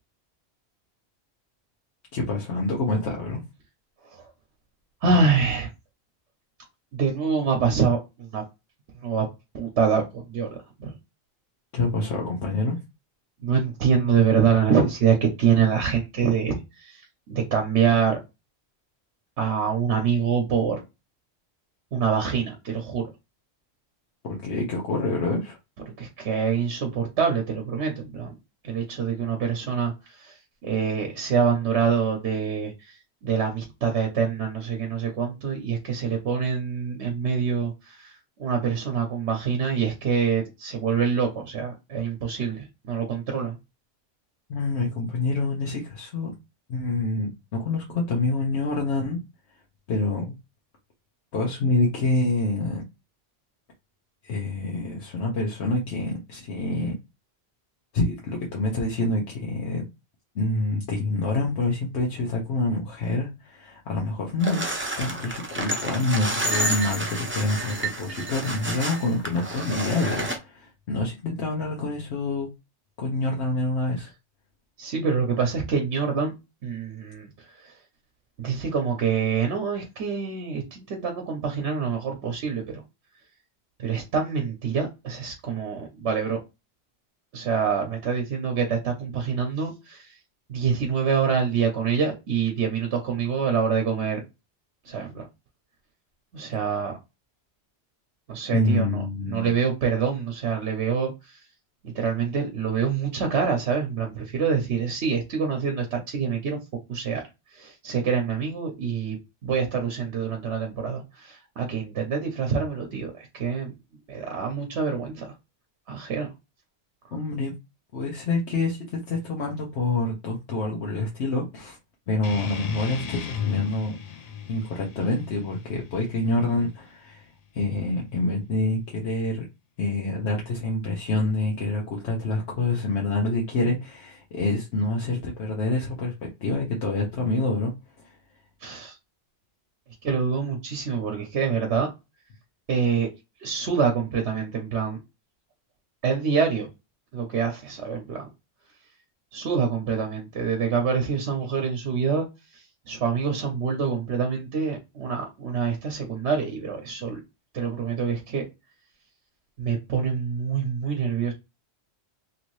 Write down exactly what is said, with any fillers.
¿Qué pasó, Nando? ¿Cómo estás, bro? Ay, de nuevo me ha pasado una nueva putada con Jordan, bro. ¿Qué ha pasado, compañero? No entiendo de verdad la necesidad que tiene la gente de, de cambiar a un amigo por una vagina, te lo juro. ¿Por qué? ¿Qué ocurre, brother? Porque es que es insoportable, te lo prometo. En plan, el hecho de que una persona eh, sea abandonado de, de la amistad eterna, no sé qué, no sé cuánto, y es que se le pone en, en medio una persona con vagina y es que se vuelven locos, o sea, es imposible, no lo controlan. Mm, compañero, en ese caso, mm, no conozco a tu amigo Jordan, pero puedo asumir que eh, es una persona que si, si lo que tú me estás diciendo es que mm, te ignoran por el simple hecho de estar con una mujer, a lo mejor no es tanto su culpa, no es todo mal que te quieran hacer a propósito, es algo con lo que no pueden lidiar. ¿No has intentado hablar con eso con Jordan al menos una vez? Sí, pero lo que pasa es que Jordan mm, dice como que no, es que estoy intentando compaginar lo mejor posible, pero, pero es tan mentira, o sea, es como, vale, bro, o sea, me estás diciendo que te estás compaginando diecinueve horas al día con ella y diez minutos conmigo a la hora de comer, ¿sabes? En plan, o sea, no sé, tío, no, no le Mm, veo perdón, o sea, le veo, literalmente, lo veo mucha cara, ¿sabes? En plan, prefiero decir, sí, estoy conociendo a esta chica y me quiero focusear. Sé que eres mi amigo y voy a estar ausente durante una temporada. A que intentes disfrazármelo, tío, es que me da mucha vergüenza ajena. hombre, puede ser que si te estés tomando por tonto o algo por el estilo, pero a lo mejor es que estás mirando incorrectamente, porque puede que Jordan, eh, en vez de querer eh, darte esa impresión de querer ocultarte las cosas, en verdad lo que quiere es no hacerte perder esa perspectiva de que todavía es tu amigo, bro. Es que lo dudo muchísimo porque es que de verdad eh, suda completamente, en plan, es diario lo que hace, ¿sabes? En plan, suda completamente. Desde que ha aparecido esa mujer en su vida, sus amigos se han vuelto completamente una, una esta secundaria. Y, bro, eso te lo prometo que es que me pone muy, muy nervioso.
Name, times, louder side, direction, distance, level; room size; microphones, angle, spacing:
voice 1, 2.1-3.4 11.7-12.8 24.2-25.6 44.5-46.3 46.7-49.2 49.9-50.3 51.3-52.8 54.2-56.9 57.9-59.9 60.3-72.5 73.0-74.1 98.5-99.4 117.1-117.5 117.9-121.8 122.1-129.5 129.8-136.1 136.4-137.7 138.0-138.2, left 2 dB, 85° left, 1.1 m, -27 dB
voice 2, 5.0-5.7 6.9-8.4 9.0-9.3 9.5-10.5 10.8-10.9 13.4-18.2 19.4-20.8 21.9-23.1 26.0-28.4 28.6-43.6 74.8-77.7 78.4-82.8 83.8-86.4 87.3-90.2 90.5-94.2 94.8-95.3 96.3-97.0 98.3-101.4 101.8-106.6 106.9-107.2 107.5-113.7 114.1-115.3 115.9-116.3 138.6-139.0 140.0-141.9 142.7-143.1 143.4-145.0 146.0-146.7 147.1-148.3 149.3-152.3 152.5-157.2 157.5-158.4 159.6-161.3, right 6 dB, 85° right, 1.0 m, -26 dB
sound 1, 64.4-70.4, right 1 dB, 15° right, 0.4 m, -30 dB
sound 2, 122.2-127.3, left 8 dB, 50° left, 0.5 m, -36 dB
3.1 x 2.6 x 3.0 m
omnidirectional pair, 1.1 m